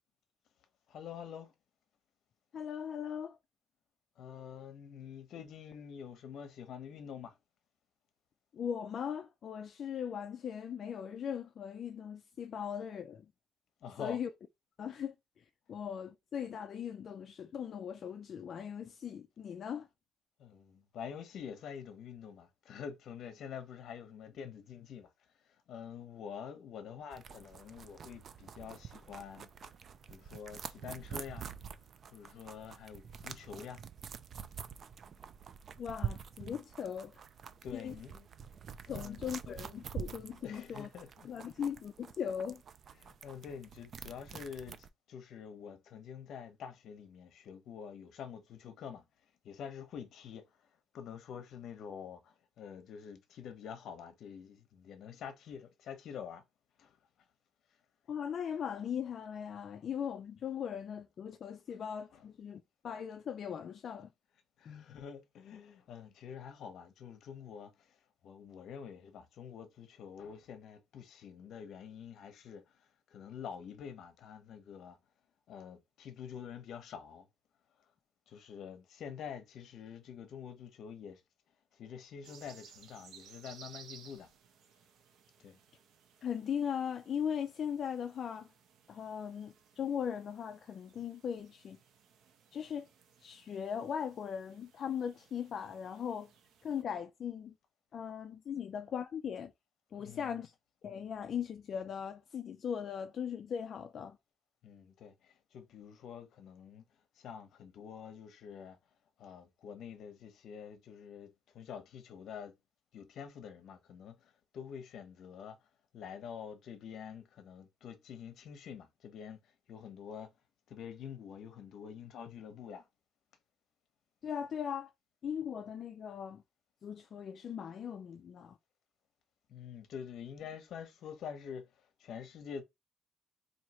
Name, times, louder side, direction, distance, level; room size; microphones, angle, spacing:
voice 1, 0.9-1.5 4.2-7.4 13.8-14.2 20.4-25.1 25.5-29.7 30.1-31.5 32.1-33.8 37.6-38.3 38.9-39.3 40.4-41.7 42.9-44.8 45.1-49.0 49.4-50.7 50.9-56.4 56.8-57.0 59.7-59.8 61.7-61.8 62.1-62.3 64.6-75.0 75.5-77.3 78.3-81.2 81.7-84.3 85.4-85.6 98.5-98.7 100.0-100.5 104.6-106.8 107.2-108.8 109.2-112.5 112.9-115.6 115.9-120.3 120.7-122.9 129.5-131.7 132.0-132.6, left 7 dB, 65° left, 0.9 m, -47 dB
voice 2, 2.5-3.4 8.5-13.3 14.0-14.3 14.8-19.9 35.8-37.2 37.7-37.9 38.8-40.9 41.2-42.6 58.1-64.1 64.7-65.0 86.2-88.5 88.9-91.8 92.5-92.9 93.2-96.3 96.6-97.5 97.9-99.5 99.9-100.5 100.8-104.2 124.2-124.9 125.2-126.4 126.8-128.6, left 8 dB, 45° left, 0.4 m, -39 dB
sound 1, 27.1-44.9, right 7 dB, 40° right, 0.4 m, -46 dB
sound 2, 82.2-96.8, right 7 dB, 80° right, 0.9 m, -60 dB
4.4 x 2.8 x 2.9 m
cardioid pair, 165°, 0 cm